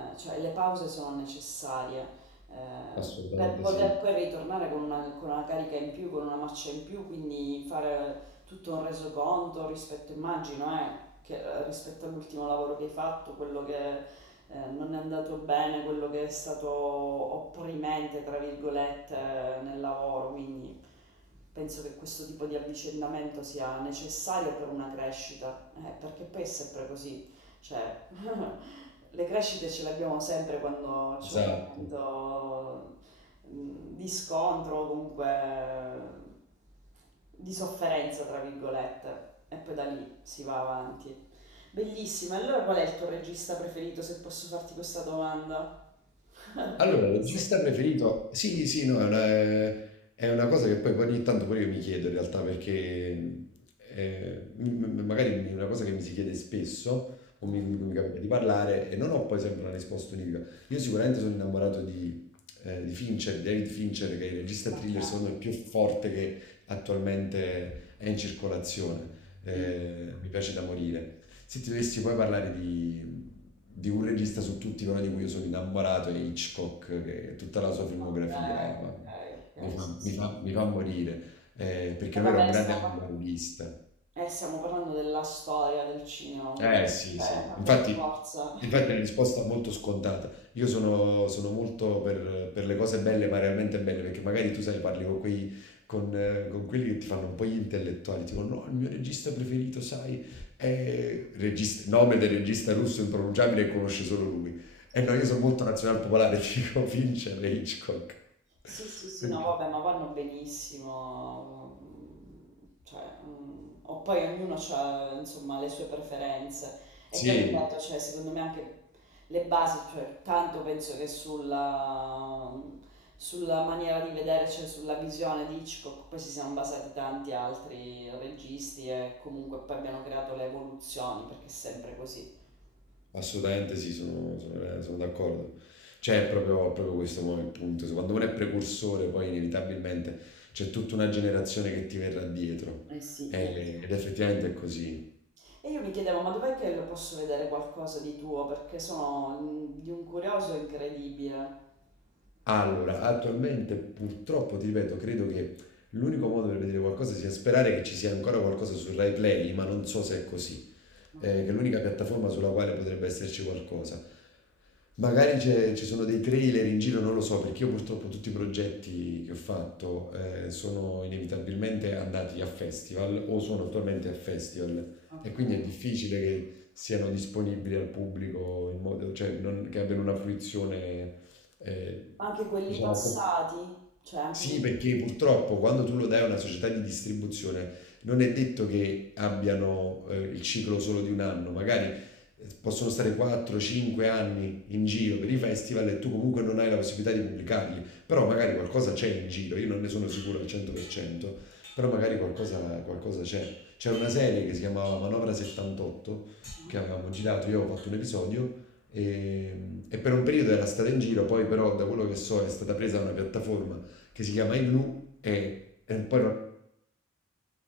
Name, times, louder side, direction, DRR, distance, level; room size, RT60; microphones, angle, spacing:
voice 1, 0.0-11.0 11.2-20.8 21.5-36.3 37.4-39.2 39.5-45.8 46.3-47.0 47.3-47.5 57.4-57.6 64.7-65.1 69.5-69.7 78.0-78.7 79.1-80.1 82.1-83.0 84.2-86.8 87.2-88.9 105.0-105.1 108.7-112.4 112.9-118.7 119.1-132.3 142.9-143.5 145.4-151.6 161.1-161.3 175.1-175.6 182.2-183.8 184.0-184.7 206.6-206.8, right 2 dB, 40° right, -1 dB, 0.5 m, -34 dB
voice 2, 3.0-3.9 31.3-31.9 46.8-49.8 50.2-53.4 53.8-57.1 57.4-62.2 62.6-67.7 68.0-69.1 69.4-71.1 71.3-73.3 73.7-79.0 79.6-83.7 86.6-88.0 88.6-108.0 108.6-109.4 117.1-117.6 133.1-142.8 143.3-145.0 152.5-155.5 155.9-160.6 161.2-164.0 165.0-174.9 175.2-176.5 176.8-181.1 181.6-182.2 182.7-183.1 184.3-203.5 203.8-206.2 206.7-208.5 208.9-215.0 215.2-215.6 215.9-216.3, left 3 dB, 65° left, 6 dB, 0.3 m, -29 dB
sound 1, 200.1-201.2 201.6-202.0 202.4-202.7 203.4-204.5 204.8-205.1 205.4-205.8 206.4-206.7 207.1-207.5 207.8-208.2, left 1 dB, 15° left, 0.6 m, -49 dB
2.4 x 2.1 x 2.6 m, 0.71 s
head